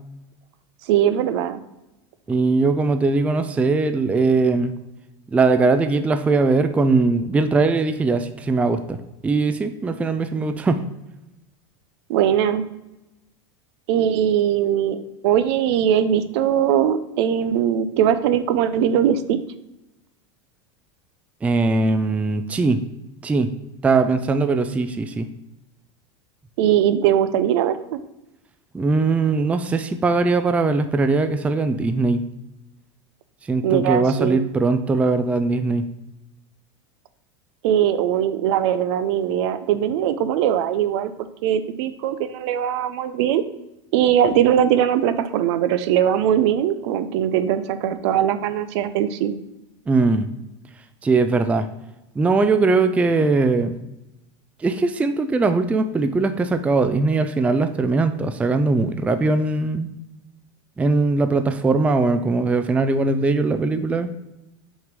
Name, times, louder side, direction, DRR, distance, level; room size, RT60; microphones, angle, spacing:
voice 1, 0.9-1.6 12.1-12.6 13.9-15.0 15.2-19.4 26.6-28.0 33.6-34.4 37.6-43.4 43.9-49.4, right 10 dB, 65° right, 11 dB, 0.5 m, -20 dB
voice 2, 2.3-4.7 5.3-9.0 9.2-10.8 21.4-22.8 23.2-23.5 23.8-25.3 28.7-32.2 33.5-35.8 49.9-50.3 51.0-51.7 52.2-53.8 54.6-59.9 60.8-64.1, right 3 dB, 10° right, 9 dB, 0.3 m, -20 dB
6.3 x 3.1 x 5.2 m, 0.94 s
supercardioid pair, 125°, 15 cm